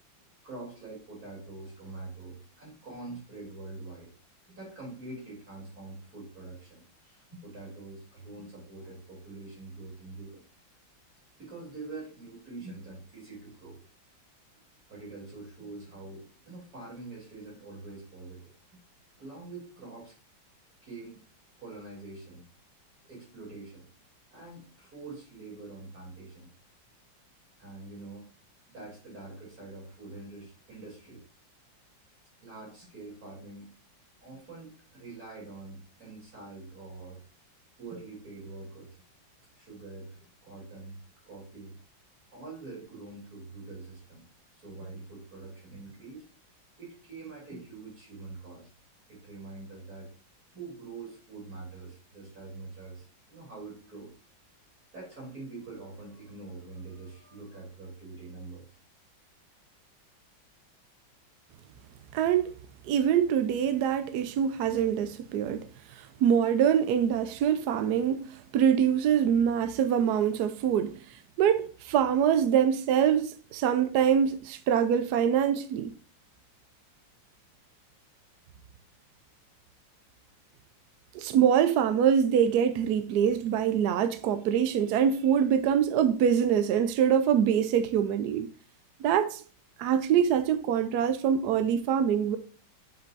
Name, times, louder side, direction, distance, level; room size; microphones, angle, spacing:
voice 1, 0.4-4.1 4.5-10.4 11.4-13.8 14.9-18.5 19.2-20.1 20.8-21.2 21.6-22.4 23.0-23.9 24.3-26.5 27.6-28.3 28.7-31.2 32.4-33.7 34.2-37.2 37.8-39.0 39.6-41.0 41.2-41.8 42.3-44.2 44.5-46.2 46.8-48.7 49.1-50.1 50.5-54.1 54.9-58.7, right 3 dB, 45° right, 3.8 m, -45 dB
voice 2, 62.1-62.5 62.9-71.0 71.4-75.9 81.1-88.5 89.0-89.4 89.8-92.4, right 8 dB, 70° right, 1.0 m, -24 dB
7.7 x 5.6 x 2.6 m
omnidirectional pair, 2.1 m